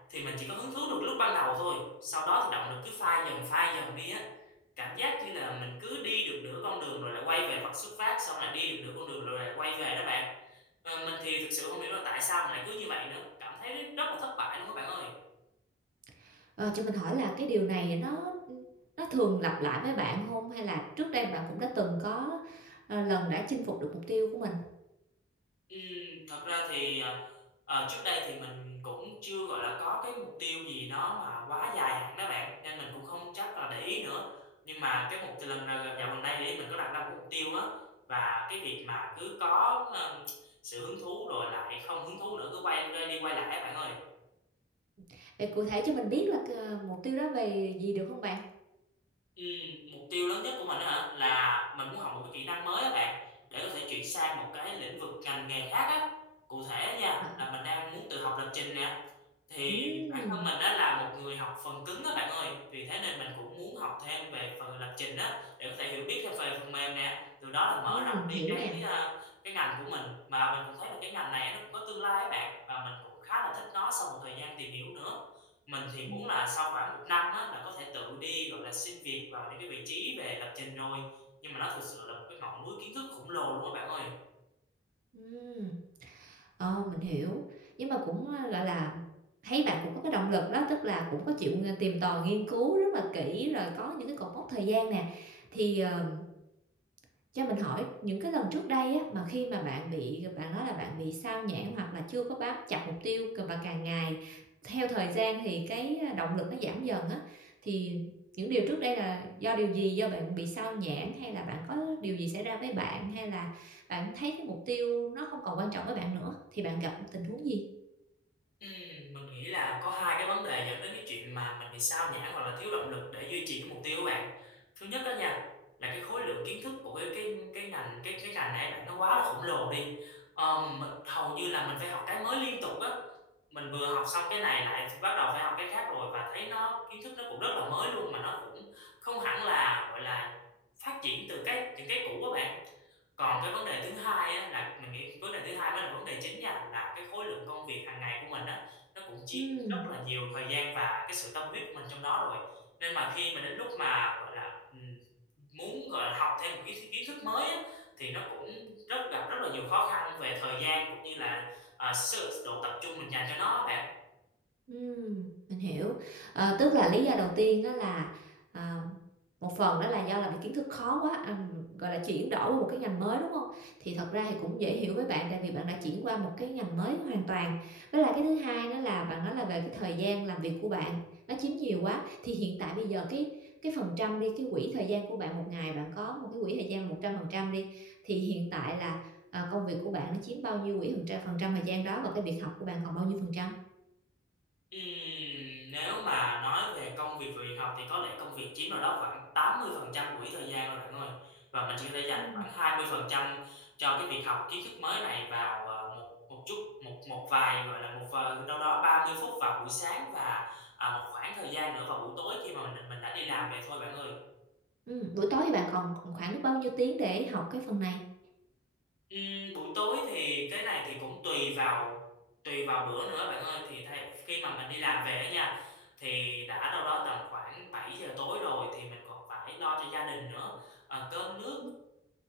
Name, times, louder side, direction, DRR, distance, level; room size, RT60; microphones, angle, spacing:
voice 1, 0.1-4.2 4.8-10.3 10.8-15.1 25.7-27.2 27.7-34.4 34.6-37.7 38.1-40.3 40.6-44.0 49.4-53.2 53.5-56.1 56.5-59.0 59.5-75.2 75.7-81.0 81.4-84.1 118.6-125.4 125.8-133.0 133.5-140.3 140.8-142.5 143.2-152.4 152.8-155.0 155.5-163.9 194.7-214.1 219.1-222.0 222.4-231.7, left 2 dB, 55° left, -3 dB, 0.8 m, -35 dB
voice 2, 16.2-18.6 19.0-24.6 45.1-48.4 59.7-60.5 67.9-68.8 76.1-76.3 85.1-87.4 87.8-89.0 89.4-96.3 97.3-108.1 108.4-117.6 149.3-149.9 164.7-169.0 169.4-181.0 181.3-183.3 183.6-189.0 189.3-193.5 202.1-202.5 214.9-218.0 231.6-231.7, right 2 dB, 50° right, 2 dB, 0.4 m, -33 dB
2.6 x 2.5 x 2.7 m, 0.90 s
head